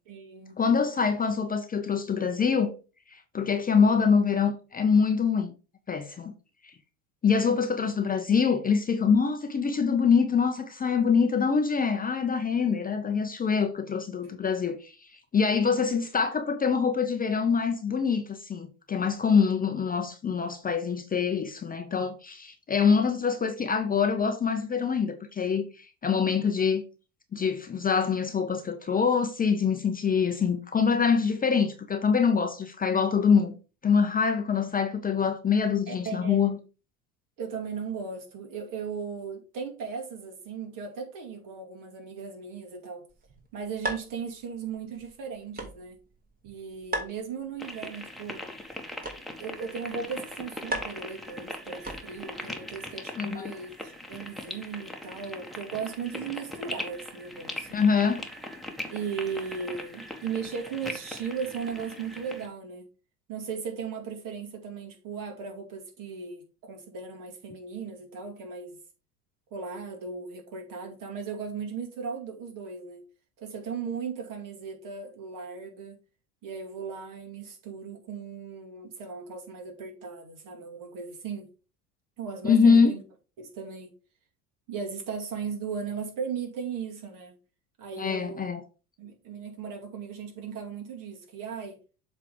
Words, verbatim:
Quando eu saio com as roupas que eu trouxe do Brasil, porque aqui a moda no verão é muito ruim, é péssimo. E as roupas que eu trouxe do Brasil, eles ficam, nossa, que vestido bonito, nossa, que saia bonita, da onde é? Ah, é da Renner, é da Riachuelo que eu trouxe do, do Brasil. E aí você se destaca por ter uma roupa de verão mais bonita, assim, que é mais comum no, no nosso, no nosso país a gente ter isso, né? Então, é uma das outras coisas que agora eu gosto mais do verão ainda, porque aí é o momento de, de usar as minhas roupas que eu trouxe, de me sentir, assim, completamente diferente, porque eu também não gosto de ficar igual todo mundo. Tenho uma raiva quando eu saio, que eu tô igual meia dúzia de gente na rua. Eu também não gosto. Eu, eu tem peças assim que eu até tenho com algumas amigas minhas e tal, mas a gente tem estilos muito diferentes, né? E mesmo no inverno, tipo, eu, eu tenho roupas que são super elegantes para esse frio, tem roupas que é tipo Uhum. mais benzinho e tal, que eu gosto muito de misturar esse negócio. Aham. E, e mexer com estilo assim, é um negócio muito legal, né? Não sei se você tem uma preferência também, tipo, ah, para roupas que consideram mais femininas e tal, que é mais colado ou recortado e tal, mas eu gosto muito de misturar o do- os dois, né? Então, assim, eu tenho muita camiseta larga, e aí eu vou lá e misturo com, sei lá, uma calça mais apertada, sabe? Alguma coisa assim. Eu gosto bastante de Uhum. brincar com isso também. E as estações do ano, elas permitem isso, né? Aí É, eu, é. a menina que morava comigo, a gente brincava muito disso, que, ai,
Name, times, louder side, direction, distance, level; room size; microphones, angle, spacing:
voice 1, 0.1-0.6 35.9-36.6 37.4-43.1 43.5-46.0 46.4-48.5 49.4-57.9 58.9-62.9 63.3-68.8 69.5-73.1 73.4-76.0 76.4-81.5 82.2-83.0 83.4-83.9 84.7-87.4 87.8-88.6 89.0-91.8, right 6 dB, 45° right, 2.3 m, -37 dB
voice 2, 0.6-2.7 3.1-5.5 5.9-6.3 6.6-6.7 7.2-26.8 27.3-33.5 33.8-36.6 53.2-53.5 57.7-58.2 82.4-82.9 88.0-88.6, left 6 dB, 20° left, 0.7 m, -25 dB
sound 1, 43.1-52.4, right 1 dB, 20° right, 1.9 m, -40 dB
sound 2, 47.6-62.5, left 1 dB, ahead, 1.4 m, -40 dB
7.5 x 3.6 x 4.9 m
hypercardioid pair, 75°, 44 cm